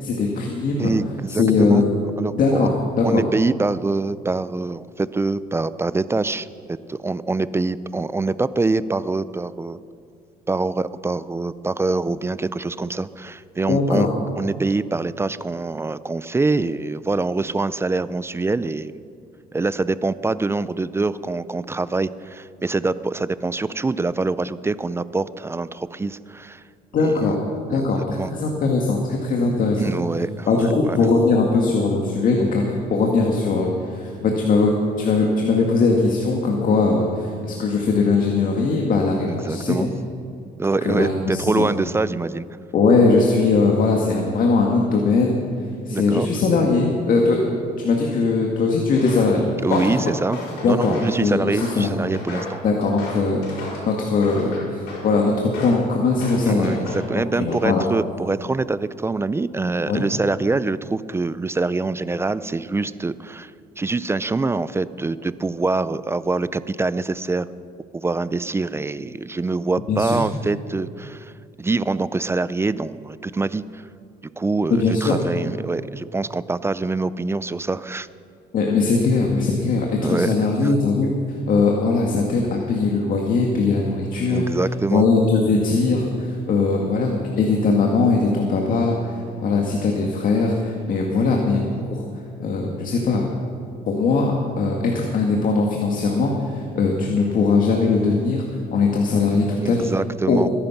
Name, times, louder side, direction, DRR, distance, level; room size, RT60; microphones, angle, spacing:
voice 1, 0.0-0.9 1.3-1.9 2.3-2.7 3.0-3.2 13.7-14.1 26.9-27.4 27.7-29.8 30.5-39.9 40.8-41.7 42.7-45.4 45.9-47.5 47.8-49.8 50.6-50.9 51.2-52.0 52.6-56.8 57.2-57.8 59.9-60.1 69.9-70.2 74.7-75.2 78.5-84.5 84.9-92.0 92.4-93.2 93.9-99.9 100.3-100.5, left 3 dB, 55° left, 0 dB, 2.0 m, -20 dB
voice 2, 0.8-1.4 1.7-1.8 2.2-2.7 3.0-9.8 10.5-14.1 14.4-18.9 19.5-26.6 27.0-27.1 27.7-27.9 28.2-28.3 29.8-31.0 39.2-39.8 40.6-42.5 45.9-46.3 49.6-52.6 56.4-63.5 63.8-67.5 67.9-71.3 71.6-73.8 74.4-78.1 80.0-80.3 80.6-80.7 84.3-85.1 99.6-100.5, right 3 dB, 15° right, 16 dB, 0.4 m, -24 dB
Walk footsteps, 48.9-49.3 49.7-51.2 51.6-53.9 54.2-55.1 55.5-55.8 56.2-57.1 57.4-57.9, left 3 dB, 85° left, 5.2 m, -35 dB
21.5 x 11.0 x 5.8 m, 2.4 s
cardioid pair, 110°, 17 cm